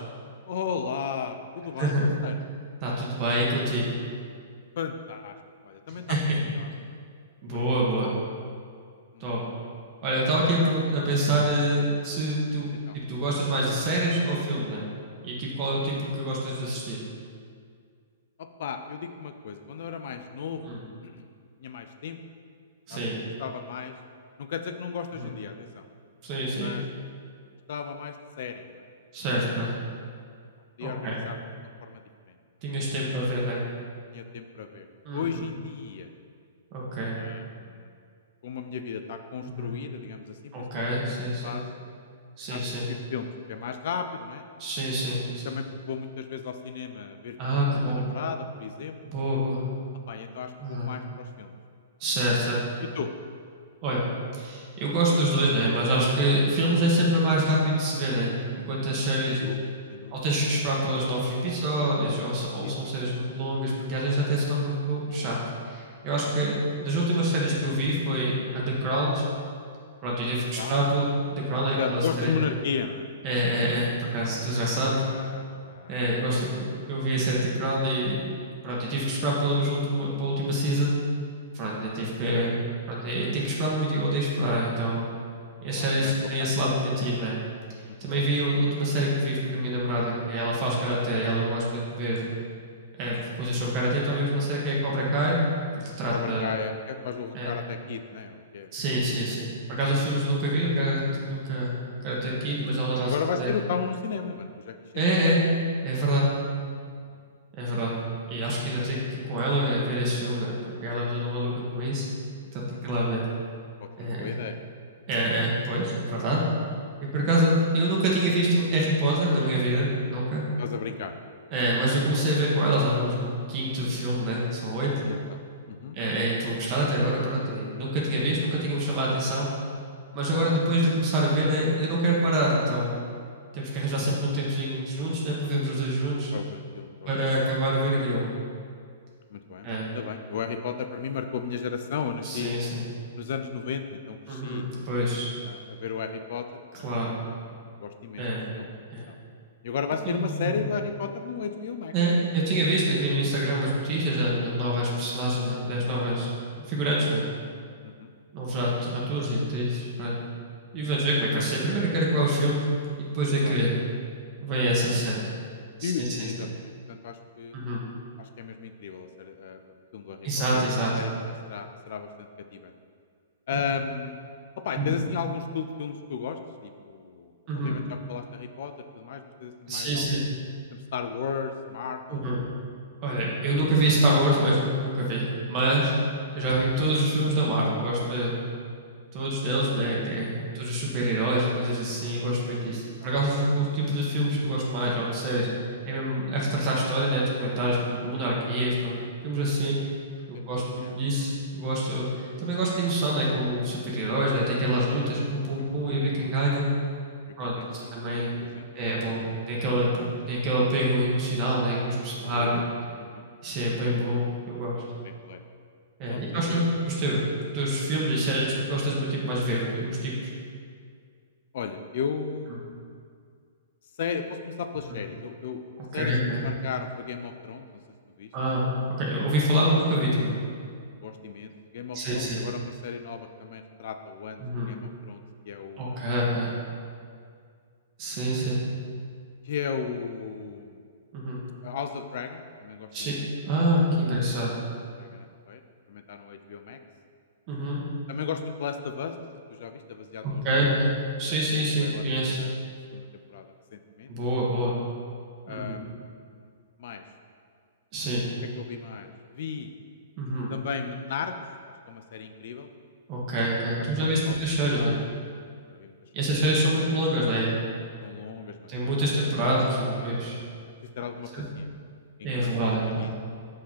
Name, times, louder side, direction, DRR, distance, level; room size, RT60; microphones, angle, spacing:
voice 1, 0.5-1.9 2.2-2.4 4.8-5.4 5.6-6.2 6.4-6.9 7.4-7.7 9.1-9.3 12.9-13.0 18.4-20.6 21.0-21.3 21.6-22.2 22.9-23.9 24.4-25.9 26.6-26.8 27.7-28.9 29.3-30.4 30.8-32.0 32.3-32.4 34.1-34.9 35.1-36.1 37.1-37.9 38.4-41.1 41.4-41.7 42.5-44.5 45.4-49.0 50.1-51.5 52.8-53.1 57.0-57.1 59.0-60.2 62.6-62.9 65.0-65.2 66.1-66.2 68.5-68.6 70.5-70.8 71.8-73.1 74.4-74.5 74.8-76.0 79.2-79.3 81.6-81.9 85.7-86.6 87.9-88.1 93.0-93.3 96.1-99.2 103.0-105.1 107.1-107.2 108.5-109.0 111.1-111.8 112.7-112.8 113.8-114.6 118.3-118.4 120.6-121.1 125.0-125.4 125.7-126.0 130.2-130.6 136.3-137.1 137.4-137.5 139.3-142.5 143.2-144.6 145.4-146.5 146.8-148.3 148.5-148.7 149.1-149.2 149.6-151.9 152.5-152.6 157.8-158.1 163.4-163.9 165.1-165.3 165.8-167.6 168.2-170.7 171.0-172.7 173.5-174.2 174.6-180.3 180.7-182.3 189.8-189.9 193.0-193.1 200.3-201.0 203.2-203.3 205.2-206.0 207.3-208.7 208.9-209.7 212.2-212.7 213.0-213.3 215.0-215.4 216.1-216.7 221.5-222.5 224.0-225.6 225.9-227.8 228.2-228.3 231.0-236.1 239.4-240.8 241.6-243.2 244.9-245.6 245.9-246.8 248.1-249.2 249.5-250.7 251.5-252.6 252.9-254.1 255.5-256.5 256.8-257.0 258.6-259.7 260.5-261.4 261.9-262.7 264.0-264.4 264.7-265.0 265.7-265.9 268.0-269.1 269.4-269.5 269.9-270.6 271.0-271.3 271.6-271.7 272.2-273.1, left 6 dB, 60° left, 8 dB, 0.4 m, -35 dB
voice 2, 1.8-2.2 2.8-3.9 5.9-6.4 7.4-8.1 9.2-9.4 10.0-14.8 15.2-17.0 20.6-20.8 22.9-23.2 25.2-25.3 26.2-26.7 29.1-29.7 30.8-31.2 32.6-33.6 35.0-35.2 36.7-37.1 39.5-39.7 40.5-41.6 42.4-42.9 44.6-45.4 47.4-48.0 49.0-49.7 50.6-50.9 52.0-52.6 53.8-54.1 54.3-58.3 58.5-59.4 60.1-65.4 65.6-66.5 66.8-69.2 70.0-72.3 73.2-75.0 75.9-78.2 78.6-81.0 81.5-82.5 82.9-85.1 85.6-87.4 88.0-92.2 93.0-95.4 95.8-96.5 97.3-97.6 98.7-101.0 101.3-101.7 102.0-103.5 104.9-105.4 105.8-106.3 107.5-107.9 108.3-112.1 112.5-113.2 114.0-114.3 115.1-116.4 117.0-120.4 121.5-124.9 126.0-129.5 130.1-132.9 133.5-136.3 137.1-138.2 139.6-139.9 142.2-142.8 144.3-145.3 146.8-147.1 148.2-148.4 148.9-149.1 150.1-150.6 151.9-156.3 156.6-157.2 158.3-160.2 160.7-162.6 163.0-163.7 164.4-165.3 165.8-166.1 167.5-167.8 170.2-170.9 173.5-173.6 174.8-174.9 177.5-177.8 179.7-180.2 182.1-182.4 183.0-185.9 186.3-188.3 189.1-195.5 195.9-198.9 199.2-199.8 200.3-206.7 207.4-208.3 208.7-212.6 213.4-214.8 216.0-217.2 217.5-220.1 225.9-226.4 228.3-228.7 229.0-230.3 231.9-232.4 234.4-234.7 235.8-236.5 238.0-238.6 241.1-241.4 242.9-243.2 243.4-244.5 247.5-247.8 250.2-250.9 251.2-252.4 254.1-254.7 255.5-255.8 257.9-258.3 260.2-260.5 263.1-265.0 266.1-267.6 268.7-270.4 271.3-271.4 272.2-273.0, right 1 dB, 40° right, -4 dB, 1.6 m, -26 dB
6.3 x 3.8 x 5.7 m, 2.2 s
hypercardioid pair, 120°, 0 cm